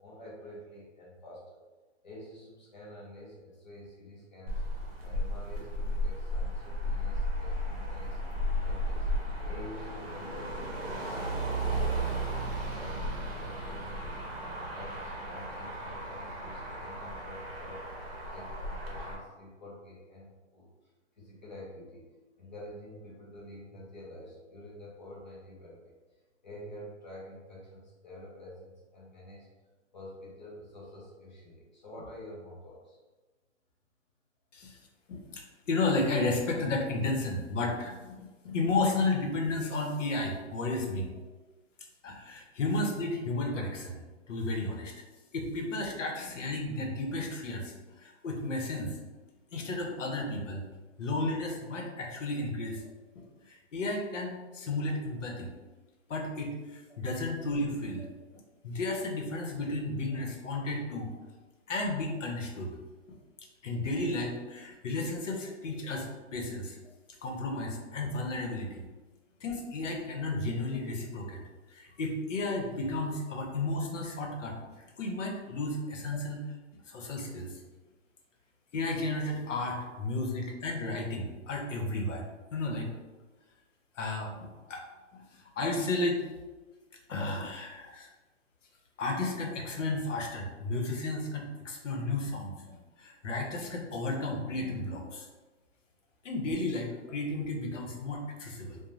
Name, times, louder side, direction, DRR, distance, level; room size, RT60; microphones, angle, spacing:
voice 1, 0.0-1.6 2.0-4.6 5.0-8.2 8.6-9.1 9.4-12.3 12.7-14.3 14.7-17.9 18.3-20.7 21.2-22.1 22.4-25.9 26.4-29.5 29.9-33.0 40.5-40.6 41.1-41.2 44.8-44.9 58.0-58.1 70.3-70.4 76.1-76.2 80.6-80.8 95.0-95.1 97.0-97.1 97.7-97.8, left 1 dB, 40° left, -5 dB, 0.6 m, -48 dB
Motor vehicle (road), 4.5-19.2, equal, 55° right, 0.7 m, -34 dB
voice 2, 35.1-41.1 42.0-44.0 44.3-44.9 45.3-48.9 49.5-50.7 51.0-52.8 53.1-55.5 56.1-58.0 58.6-61.2 61.7-62.8 63.1-63.2 63.6-66.8 67.2-68.8 69.4-71.4 71.7-74.6 75.0-76.4 76.9-77.6 78.7-82.2 82.5-82.9 84.0-84.3 84.7-84.8 85.1-86.2 87.1-88.1 89.0-95.3 96.2-98.8, left 2 dB, 80° left, 1 dB, 0.8 m, -33 dB
3.0 x 2.1 x 2.5 m, 1.2 s
hypercardioid pair, 175°, 37 cm